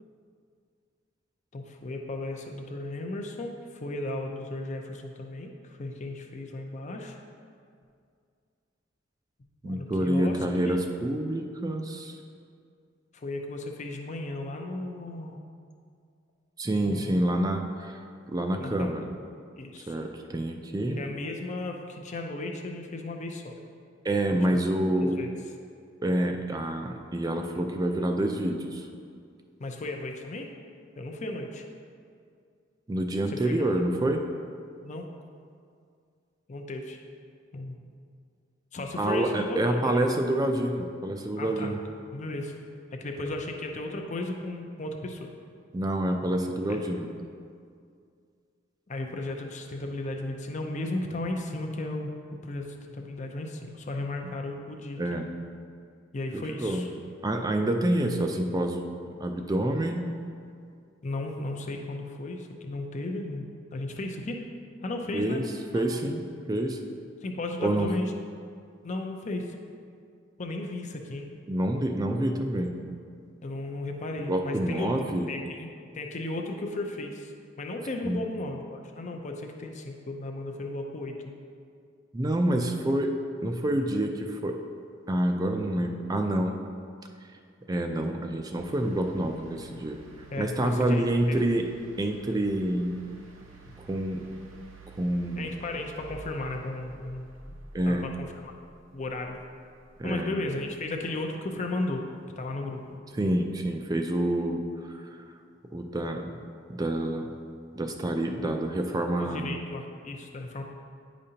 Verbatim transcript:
Então fui a palestra do doutor Emerson, fui a da aula do doutor Jefferson também, que foi o que a gente fez lá embaixo. Monitoria de carreiras públicas. Foi a que você fez de manhã lá no... Sim, sim, lá na, lá na, na Câmara. Câmara. Isso. Certo, tem aqui. É a mesma que tinha à noite, a gente fez uma vez só. É, mas o... É, a, e ela falou que vai virar dois vídeos. Mas foi à noite também? Eu não fui à noite. No dia Você anterior, foi? não foi? Não. Não teve. Só se for isso. É, é a palestra do Galdino. Palestra do ah, Galdino. Tá. Beleza. É que depois eu achei que ia ter outra coisa com, com outra pessoa. Não, é a palestra do Galdino. Aí o projeto de sustentabilidade de medicina é o mesmo que está lá em cima, que é o, o projeto de sustentabilidade lá em cima. Só remarcaram o dia. É. E aí foi isso. A, ainda tem esse, ó, simpósio abdômen. Não, não sei quando foi, isso aqui não teve. A gente fez isso aqui? Ah, não fez, fez né? Fez sim, fez. Simpósio do abdômen. Não, não fez. Eu nem vi isso aqui. Não, não vi também. Eu não, não reparei. Bloco mas tem, outro, tem, tem aquele outro que o Fer fez. Mas não teve no bloco nove, eu acho. Ah, não, pode ser que tenha sim. A Amanda foi no bloco oito. Não, mas foi. Não foi o dia que foi. Ah, agora eu não lembro. Ah, não. É, não, a gente não foi no bloco nove nesse dia. É, mas estava ali entre. Entre. Com. com... É entre parentes para confirmar, né? Pra, é. pra confirmar o horário. É. Mas beleza, a gente fez aquele outro que o Fer mandou, que tava no grupo. Sim, sim, fez o. O da. da das tarifas. Da, da reforma. Direito, isso, da reforma.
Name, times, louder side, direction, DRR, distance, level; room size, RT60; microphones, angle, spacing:
voice 1, 1.5-7.2 9.6-10.7 13.1-15.4 16.8-17.2 18.6-18.9 19.6-19.9 21.0-23.6 24.3-24.6 25.0-25.3 29.6-30.5 31.0-31.6 33.3-33.6 34.8-35.1 36.5-37.0 37.5-37.8 38.7-40.0 41.4-41.7 42.1-42.6 42.9-45.3 46.7-46.8 48.9-55.0 56.1-56.9 61.0-63.5 63.7-64.4 64.8-65.5 65.7-65.9 67.2-68.1 68.8-69.5 70.4-71.3 73.4-75.7 75.9-77.3 77.6-81.3 90.3-91.4 95.4-97.6 97.8-98.5 98.9-99.4 100.0-102.1 102.4-103.0 109.2-110.6, left 2 dB, 35° left, 3 dB, 0.5 m, -35 dB
voice 2, 9.6-12.2 16.6-19.1 19.9-21.0 24.0-25.2 26.0-28.9 32.9-34.2 39.0-41.8 45.7-47.1 55.0-55.3 56.3-56.9 57.2-58.9 59.2-60.1 65.1-65.4 65.7-66.8 67.6-67.9 71.5-72.8 74.3-75.3 78.0-78.2 82.1-83.1 83.4-84.6 85.1-86.5 87.7-90.0 90.4-91.6 92.0-93.0 93.9-94.2 95.0-95.5 97.7-98.2 100.0-100.4 103.2-105.2 105.7-106.3 106.7-107.3 107.7-109.5, right 1 dB, 20° right, 4 dB, 0.4 m, -27 dB
sound 1, 88.6-100.8 102.1-102.2, right 3 dB, 80° right, 0.8 m, -51 dB
9.7 x 5.1 x 2.8 m, 2.3 s
head